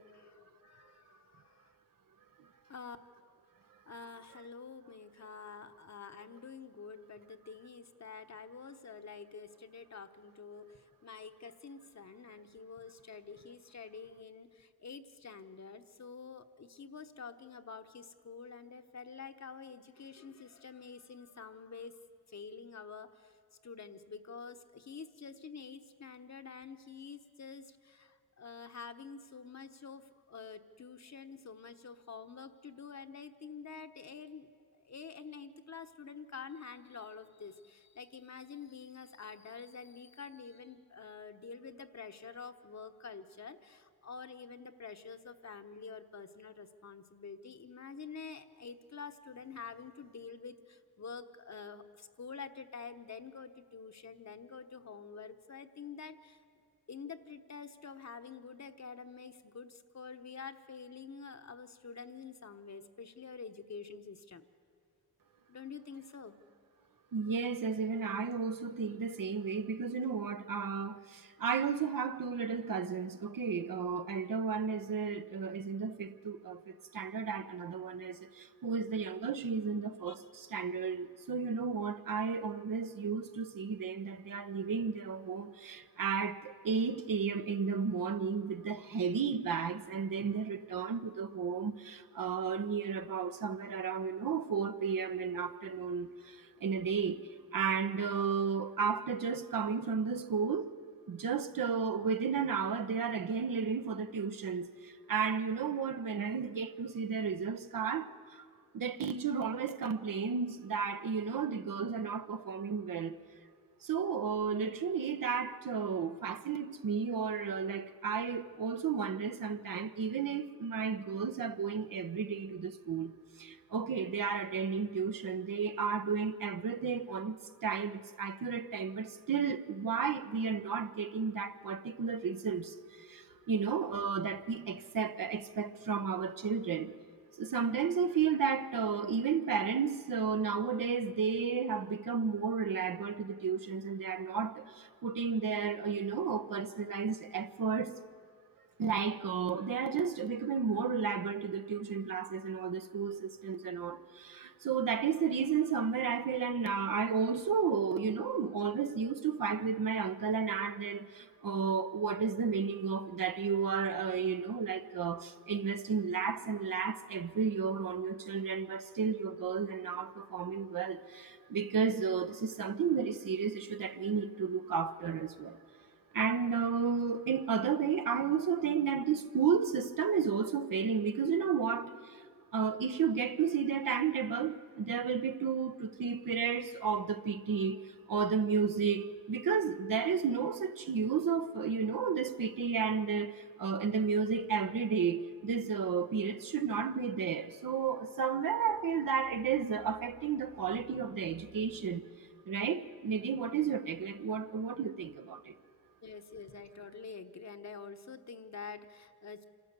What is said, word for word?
Uh, uh, Hello, Megha. Uh, I'm doing good, but the thing is that I was uh, like yesterday talking to my cousin's son, and he was study. He's studying in eighth standard. So he was talking about his school, and I felt like our education system is in some ways failing our students because he's just in eighth standard and he's just uh, having so much of uh, tuition, so much of homework to do, and I think that a a an eighth class student can't handle all of this. Like imagine being as adults and we can't even uh, deal with the pressure of work culture or even the pressures of family or personal responsibility. Imagine a eighth class student having to deal with work, uh, school at a time, then go to tuition, then go to homework. So I think that in the pretest of having good academics, good score, we are failing uh, our students in some way, especially our education system. Don't you think so? Yes, yes, even I also think the same way because you know what? Uh, I also have two little cousins. Okay, uh, elder one is a, uh, is in the fifth to uh, fifth standard, and another one is who is the younger. She is in the first standard. So you know what? I always used to see them that they are leaving their home at eight a m in the morning with the heavy bags, and then they return to the home uh, near about somewhere around you know four p m in afternoon in a day. And uh, after just coming from the school, just uh, within an hour they are again leaving for the tuitions. And you know what, when I get to see their results card, the teacher always complains that you know the girls are not performing well. So uh, literally that uh, fascinates me, or uh, like I also wonder sometimes, even if my girls are going every day to the school, okay, they are attending tuition, they are doing everything on its time, its accurate time, but still, why we are not getting that particular results? You know uh, that we accept expect from our children. So sometimes I feel that uh, even parents uh, nowadays they have become more reliable to the tuitions, and they are not putting their uh, you know personalized efforts, like uh, they are just becoming more reliable to the tuition classes and all the school systems and all. So that is the reason somewhere I feel. And uh, I also you know always used to fight with my uncle and aunt, and uh, what is the meaning of that you are uh, you know like uh, investing lakhs and lakhs every year on your children, but still your girls are not performing well, because uh, this is something very serious issue that we need to look after as well. And uh, in other way, I also think that the school system is also failing, because you know what, uh, if you get to see their timetable, there will be two to three periods of the P T or the music, because there is no such use of uh, you know this P T and uh, uh, in the music every day. These uh, periods should not be there. So somewhere I feel that it is uh, affecting the quality of the education, right? Nidhi, what is your take? Like, what what do you think about it? Yes, yes, I totally agree. And I also think that uh,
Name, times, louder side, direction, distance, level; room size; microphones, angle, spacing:
voice 1, 0.1-1.7 2.7-3.0 3.9-21.9 22.3-23.4 23.6-34.5 34.8-56.4 56.9-64.4 65.5-66.4 80.1-80.2 206.0-209.4, left 5 dB, 45° left, 1.1 m, -48 dB
voice 2, 67.1-76.6 76.9-96.4 96.6-97.2 97.5-100.7 101.1-108.1 108.7-113.2 113.8-123.1 123.4-127.4 127.6-136.9 137.4-148.0 148.8-175.6 176.1-182.2 182.5-187.8 188.1-202.0 202.5-205.5, right 6 dB, 60° right, 0.9 m, -33 dB
26.5 x 12.5 x 8.2 m
cardioid pair, 60°, 38 cm